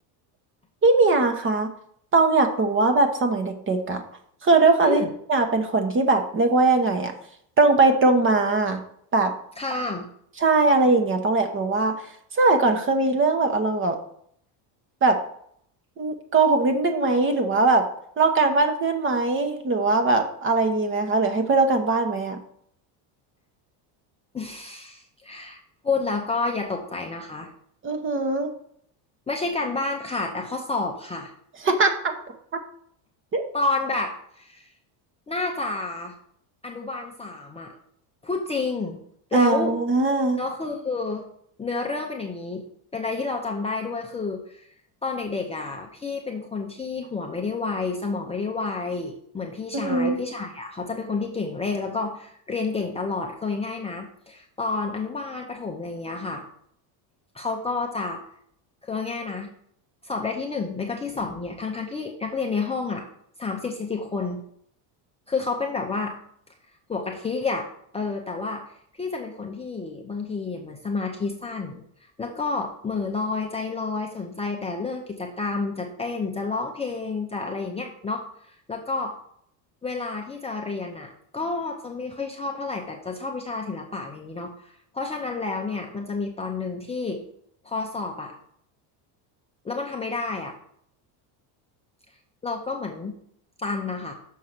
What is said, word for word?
พี่เมียคะต้องอยากรู้ว่าแบบสมัยเด็กๆอ่ะคือด้วยความอืมที่พี่เมียเป็นคนที่แบบเรียกว่ายังไงอ่ะตรงไปตรงมาแบบค่ะใช่อะไรอย่างเงี้ยต้องอยากรู้ว่าสมัยก่อนเคยมีเรื่องแบบอารมณ์แบบแบบโกหกนิดนึงไหมหรือว่าแบบลอกการบ้านเพื่อนไหมหรือว่าแบบอะไรอย่างงี้ไหมคะหรือให้เพื่อนลอกการบ้านไหมอ่ะพูดแล้วก็อย่าตกใจนะคะอือหือ ไม่ใช่การบ้านค่ะแต่ข้อสอบค่ะตอนแบบน่าจะอนุบาลสามอ่ะพูดจริงอ่แล้วาแล้วคือเนื้อเรื่องเป็นอย่างนี้เป็นอะไรที่เราจำได้ด้วยคือตอนเด็กๆอ่ะพี่เป็นคนที่หัวไม่ได้ไวสมองไม่ได้ไวเหมือนพี่ชาอือหือยพี่ชายอ่ะเขาจะเป็นคนที่เก่งเลขแล้วก็เรียนเก่งตลอดคือง่ายๆนะตอนอนุบาลประถมอะไรอย่างเงี้ยค่ะ เขาก็จะคือเอาง่ายๆนะสอบได้ที่หนึ่งไม่ก็ที่สองเนี่ยทั้งทั้งที่นักเรียนในห้องอ่ะสามสิบสี่สิบคนคือเขาเป็นแบบว่าหัวกะทิอ่ะเออแต่ว่าพี่จะเป็นคนที่บางทีเหมือนสมาธิสั้นแล้วก็เหม่อลอยใจลอยสนใจแต่เรื่องกิจกรรมจะเต้นจะร้องเพลงจะอะไรอย่างเงี้ยเนาะแล้วก็เวลาที่จะเรียนอ่ะก็จะไม่ค่อยชอบเท่าไหร่แต่จะชอบวิชาศิลปะอะไรอย่างนี้เนาะ เพราะฉะนั้นแล้วเนี่ยมันจะมีตอนหนึ่งที่พอสอบอะแล้วมันทำไม่ได้อะเราก็เหมือนตันนะคะ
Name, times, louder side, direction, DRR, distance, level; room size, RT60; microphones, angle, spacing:
voice 1, 0.8-1.7 2.1-4.0 4.4-7.1 7.6-8.8 9.1-9.3 10.4-11.9 12.4-14.0 15.0-15.2 16.0-17.8 18.2-22.4 27.8-28.5 31.6-32.1 32.5-32.6 33.3-33.4 39.3-40.4 49.7-50.2, right 3 dB, 25° right, 6 dB, 1.0 m, -20 dB
voice 2, 9.6-10.1 24.3-25.6 25.8-27.5 29.3-31.3 33.5-34.7 35.3-36.1 36.6-37.7 38.2-39.0 39.3-39.8 40.4-41.2 41.6-42.7 42.9-44.7 45.0-56.4 57.3-58.2 58.8-59.5 60.0-63.0 63.4-64.4 65.3-66.2 66.9-68.6 69.0-71.8 72.2-79.1 79.8-87.2 87.6-88.3 89.6-90.5 92.4-93.2 93.6-94.1, left 3 dB, 15° left, 0 dB, 0.6 m, -30 dB
6.5 x 4.7 x 5.8 m, 0.66 s
cardioid pair, 130°, 48 cm